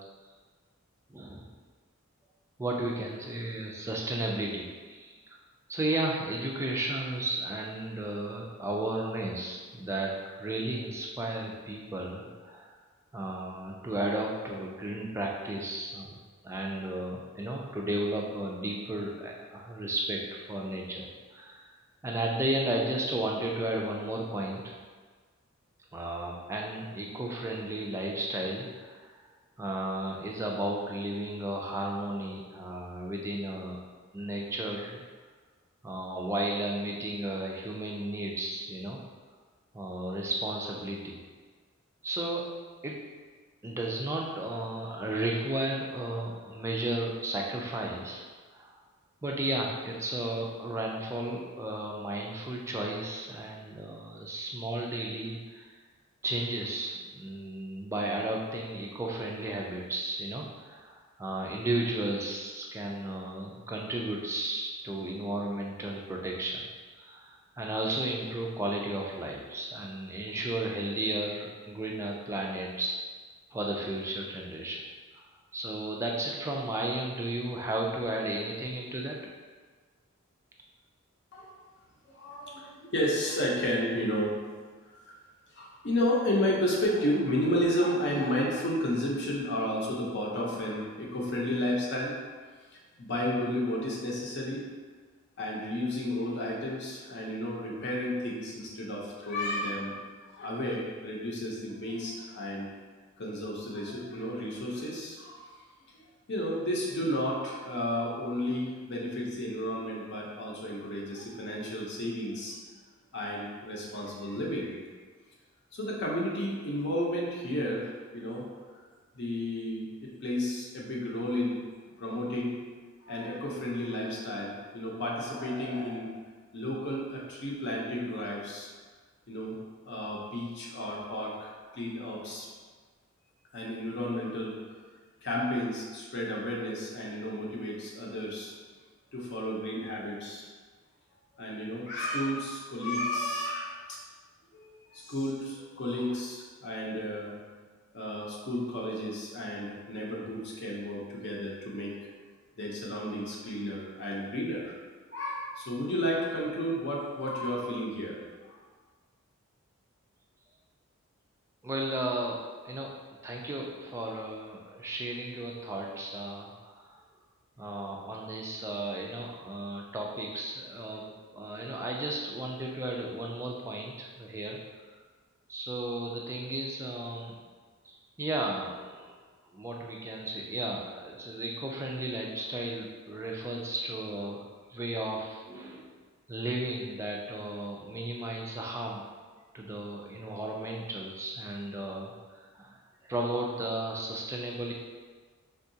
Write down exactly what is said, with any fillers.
what we can say sustainability. So yeah, educations and uh, awareness that really inspire people uh, to adopt uh, green practice uh, and uh, you know to develop a deeper uh, respect for nature. And at the end, I just wanted to add one more point. Uh, an eco-friendly lifestyle uh, is about living a harmony uh, within uh, nature uh, while uh, meeting uh, human needs, you know, uh, responsibility. So it does not uh, require a major sacrifice, but yeah, it's a rainfall, uh, mindful choice, and uh, small daily changes mm, by adopting eco-friendly habits. You know, uh, individuals can uh, contribute to environmental protection and also improve quality of lives and ensure healthier, greener planets for the future generation. So that's it from my end. Do you have to add anything into that? Yes, I can, you know. You know, in my perspective, minimalism and mindful consumption are also the part of an eco-friendly lifestyle. Buying only what is necessary and reusing old items and you know repairing things instead of throwing them away reduces the waste and conserves the resu- you know resources. You know, this do not uh, only benefits the environment but also encourages the financial savings and responsible living. So the community involvement here, you know, the it plays a big role in promoting an eco-friendly lifestyle. You know, participating in local uh, tree planting drives, you know, uh, beach or park cleanups and environmental campaigns spread awareness and you know motivates others to follow green habits. And you know, schools, colleagues, schools, colleagues, and uh, uh, school colleges and neighborhoods can work together to make their surroundings cleaner and greener. So, would you like to conclude what what you are feeling here? Well, uh, you know, thank you for uh, sharing your thoughts uh, uh, on this, uh, you know, uh, topics. Um, uh, you know, I just wanted to add one more point here. So the thing is, um, yeah, what we can say, yeah, so the eco-friendly lifestyle refers to a way of living that uh, minimize the harm to the environmentals and uh, promote the sustainable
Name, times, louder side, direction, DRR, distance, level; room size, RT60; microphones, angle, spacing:
voice 1, 1.1-1.4 2.6-5.4 5.7-12.8 13.1-16.1 16.4-21.7 22.0-24.7 25.9-29.1 29.6-33.8 34.1-35.0 35.8-39.0 39.7-41.2 42.0-42.4 42.8-43.0 43.6-48.2 48.5-48.8 49.2-55.7 56.2-66.7 66.9-72.9 73.5-74.8 75.1-75.2 75.5-79.2 161.6-162.4 162.6-162.9 163.2-167.0 167.6-174.6 175.5-177.3 177.8-179.1 179.5-184.4 184.7-185.9 186.3-189.0 189.5-192.8 193.0-194.7, right 1 dB, 15° right, -1 dB, 0.3 m, -34 dB
voice 2, 82.1-84.4 84.9-85.1 85.5-92.1 93.0-94.6 95.4-99.9 100.3-102.7 103.2-105.5 105.9-106.0 106.3-112.6 113.1-114.8 115.7-118.5 119.1-121.6 122.0-122.6 123.0-126.1 126.5-128.7 129.3-132.5 133.5-134.6 135.2-138.5 139.1-140.4 141.3-144.0 144.5-147.3 147.9-151.9 152.6-154.8 155.1-158.2 158.5-158.6, left 1 dB, 60° left, -3 dB, 0.7 m, -32 dB
3.6 x 2.3 x 2.7 m, 1.5 s
head